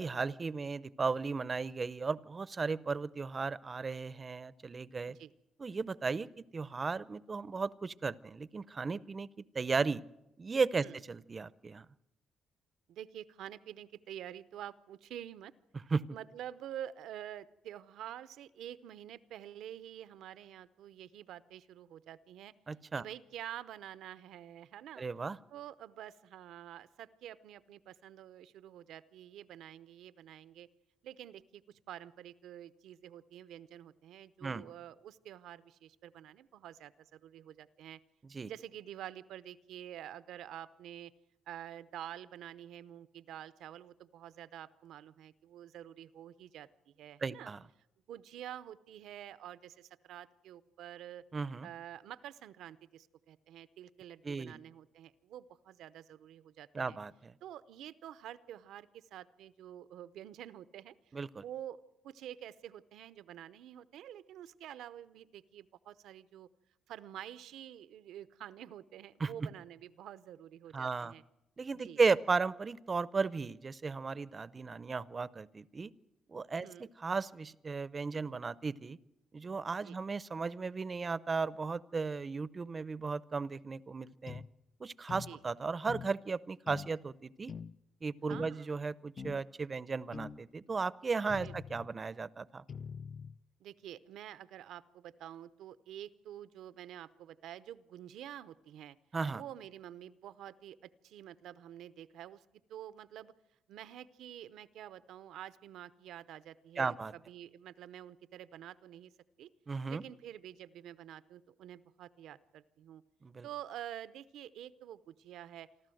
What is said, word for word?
हाल ही में दीपावली मनाई गई और बहुत सारे पर्व त्योहार आ रहे हैं, चले गए। जी। तो ये बताइए कि त्योहार में तो हम बहुत कुछ करते हैं, लेकिन खाने-पीने की तैयारी, ये हुँ। कैसे चलती है आपके यहाँ? देखिए, खाने-पीने की तैयारी तो आप पूछिए ही मत। मतलब अ, त्योहार से एक महीने पहले ही हमारे यहाँ तो यही बातें शुरू हो जाती हैं कि अच्छा, भई क्या बनाना है, है ना? अरे वाह! तो अ, बस हाँ, सबकी अपनी-अपनी पसंद अ, शुरू हो जाती है, ये बनाएँगे, ये बनाएँगे। लेकिन देखिए, कुछ पारंपरिक चीज़ें होती हैं, व्यंजन होते हैं जो हुँ, अ, उस त्योहार विशेष पर बनाने बहुत ज़्यादा ज़रूरी हो जाते हैं। जी, जैसे कि दिवाली पर देखिए, अगर आपने अ, दाल बनानी है, मूँग की दाल, चावल, वो तो बहुत ज़्यादा आपको मालूम है कि वो ज़रूरी हो ही जाती है, है सही ना? कहा। गुझिया होती है और जैसे संक्रांत के ऊपर हुँ, हुँ, अ, मकर संक्रांति जिसको कहते हैं, तिल के लड्डू जी, बनाने होते हैं, वो बहुत ज़्यादा ज़रूरी हो जाते क्या हैं। बात है! तो ये तो हर त्योहार के साथ में जो अ, व्यंजन होते हैं, बिल्कुल, वो कुछ एक ऐसे होते हैं जो बनाने ही होते हैं, लेकिन उसके अलावा भी देखिए बहुत सारी जो फ़रमाइशी अ, खाने होते हैं, वो बनाने भी बहुत ज़रूरी हो जाते हाँ, हैं। लेकिन जी। देखिए पारंपरिक तौर पर भी जैसे हमारी दादी-नानियाँ हुआ करती थी, वो ऐसे हुँ, ख़ास विश अ, व्यंजन बनाती थी, जो आज जी। हमें समझ में भी नहीं आता और बहुत यूट्यूब में भी बहुत कम देखने को मिलते हैं। कुछ ख़ास जी। होता था और हर घर की अपनी ख़ासियत होती थी, कि पूर्वज हाँ, जो है कुछ अच्छे व्यंजन बनाते थे, तो आपके यहाँ ऐसा बिल्कुल। क्या बनाया जाता था? देखिए, मैं अगर आपको बताऊँ तो एक तो जो मैंने आपको बताया जो गुंजिया होती हैं, हाँ, हाँ, वो मेरी मम्मी बहुत ही अच्छी मतलब हमने देखा है उसकी तो मतलब महक ही मैं क्या बताऊँ आज भी माँ की याद आ जाती क्या है। बात है! कभी मतलब मैं उनकी तरह बना तो नहीं सकती, हुँ, हुँ, लेकिन फिर भी जब भी मैं बनाती हूँ तो उन्हें बहुत याद करती हूँ। तो बिल्कुल, अ, देखिए एक तो वो गुजिया है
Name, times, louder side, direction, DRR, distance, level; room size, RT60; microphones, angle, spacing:
voice 1, 0.0-5.2 5.6-9.3 9.5-10.0 10.4-11.9 15.9-16.0 22.7-23.0 25.0-25.4 34.4-34.6 38.3-38.5 47.2-47.6 51.3-51.7 54.2-54.6 56.7-57.3 61.1-61.4 69.2-69.5 70.7-71.1 71.6-75.9 76.3-79.0 79.3-84.4 84.8-87.5 88.0-92.6 99.1-99.4 106.8-107.1 109.7-110.0 113.2-113.5, right 4 dB, 35° right, 19 dB, 0.6 m, -35 dB
voice 2, 12.9-15.5 16.1-22.5 23.0-25.1 25.5-30.7 31.0-38.0 38.5-41.1 41.5-47.5 48.1-51.2 51.6-57.0 57.4-60.9 61.4-61.8 62.0-66.5 66.9-71.2 71.8-72.0 76.6-76.9 79.8-80.0 85.3-85.4 88.3-88.7 91.4-91.5 93.6-99.0 99.3-100.8 101.0-102.4 102.7-103.3 103.7-109.1 109.4-109.5 109.9-113.0 113.4-115.7, right 11 dB, 80° right, 16 dB, 0.7 m, -48 dB
sound 1, 84.3-84.5 85.1-85.3 85.9-86.1 86.7-86.9 87.5-87.7 88.3-88.5 89.2-89.4 90.1-90.4 91.3-91.9 92.7-93.4, left 6 dB, 40° left, 0.6 m, -44 dB
27.0 x 12.5 x 7.8 m, 0.92 s
cardioid pair, 90°, 0 cm